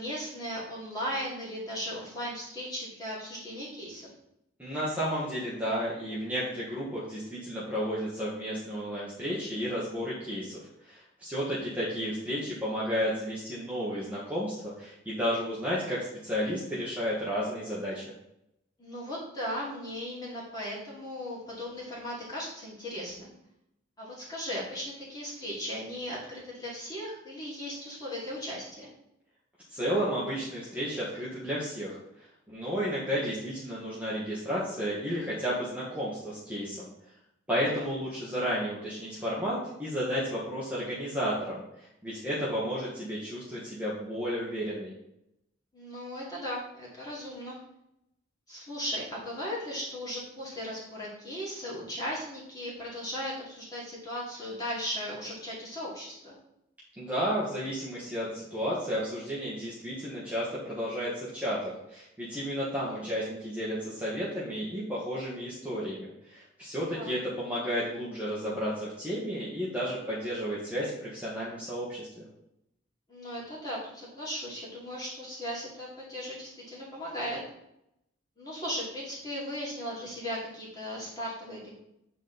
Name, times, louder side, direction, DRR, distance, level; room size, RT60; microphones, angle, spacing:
voice 1, 0.0-4.1 11.5-11.6 18.8-23.3 24.0-28.9 37.7-37.8 45.7-47.6 48.5-56.3 62.8-63.0 66.9-67.1 73.1-77.4 78.4-81.7, equal, 20° left, -7 dB, 2.5 m, -37 dB
voice 2, 4.6-18.0 29.7-32.0 32.5-36.9 37.5-44.9 57.0-72.3, equal, 5° right, -8 dB, 1.4 m, -32 dB
8.5 x 4.2 x 4.0 m, 0.82 s
head